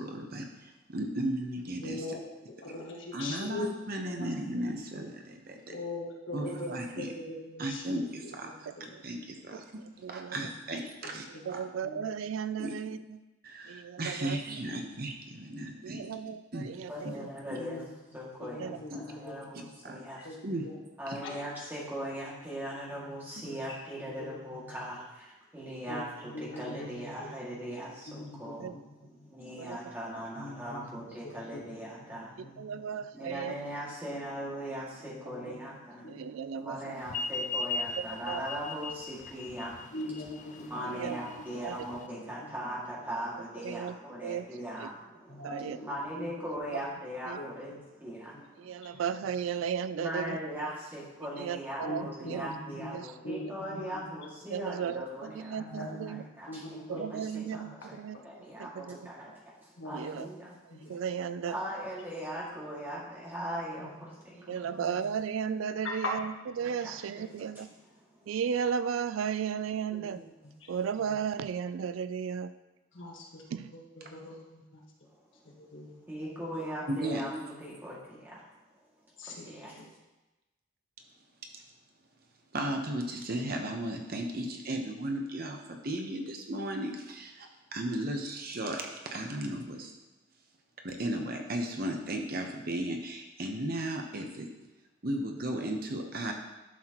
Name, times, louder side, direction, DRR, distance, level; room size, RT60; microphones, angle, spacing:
voice 1, 0.0-2.0 3.1-5.7 6.3-7.1 7.6-8.5 9.0-11.6 12.6-12.7 13.4-16.1 16.5-16.7 17.0-17.1 18.9-19.0 19.8-20.0 20.4-20.7 21.1-21.2 76.9-77.2 81.5-81.6 82.5-89.9 90.8-94.5 95.0-96.3, right 1 dB, 45° right, 3 dB, 0.9 m, -35 dB
voice 2, 1.8-4.3 5.7-8.9 10.3-10.8 11.0-11.1 11.8-12.0 17.6-18.0 18.4-19.7 20.1-20.3 20.6-20.8 21.2-21.4 23.0-23.8 24.0-24.9 25.6-27.3 28.1-29.3 30.3-31.6 32.1-32.8 35.0-36.3 39.9-41.4 42.4-42.6 45.3-46.4 47.4-47.6 48.3-48.4 48.8-49.4 51.8-54.1 55.6-57.1 57.5-58.2 59.8-60.3 60.7-61.0 63.8-64.1 64.3-65.2 65.8-66.1 66.8-67.3 70.0-71.2 72.9-74.8 75.4-76.4 79.2-79.9, left 1 dB, 70° left, -2 dB, 1.6 m, -43 dB
voice 3, 10.0-10.3 11.5-13.2 13.7-14.4 15.8-17.3 18.6-18.8 28.6-28.7 29.6-29.8 32.6-33.5 36.1-36.8 38.3-38.4 40.9-41.2 41.6-41.8 43.6-43.9 44.2-44.4 44.8-44.9 45.4-45.8 47.3-47.4 48.6-50.4 51.4-52.0 52.3-52.5 54.5-56.2 57.0-57.7 58.0-58.2 58.6-59.0 59.9-60.3 60.9-61.5 64.5-66.0 66.6-67.7 68.3-70.2 70.7-72.5 73.5-73.7, right 7 dB, 75° right, 13 dB, 0.3 m, -34 dB
voice 4, 16.9-17.8 18.1-20.3 21.0-28.7 29.0-36.1 36.5-39.9 40.6-49.6 49.9-58.0 58.2-60.5 61.3-64.9 66.7-68.4 75.0-75.1 76.1-78.4 79.3-79.7, equal, 10° right, -7 dB, 2.1 m, -40 dB
sound 1, 37.1-42.1, left 3 dB, 35° left, 0.4 m, -37 dB
11.5 x 6.4 x 3.0 m, 1.0 s
head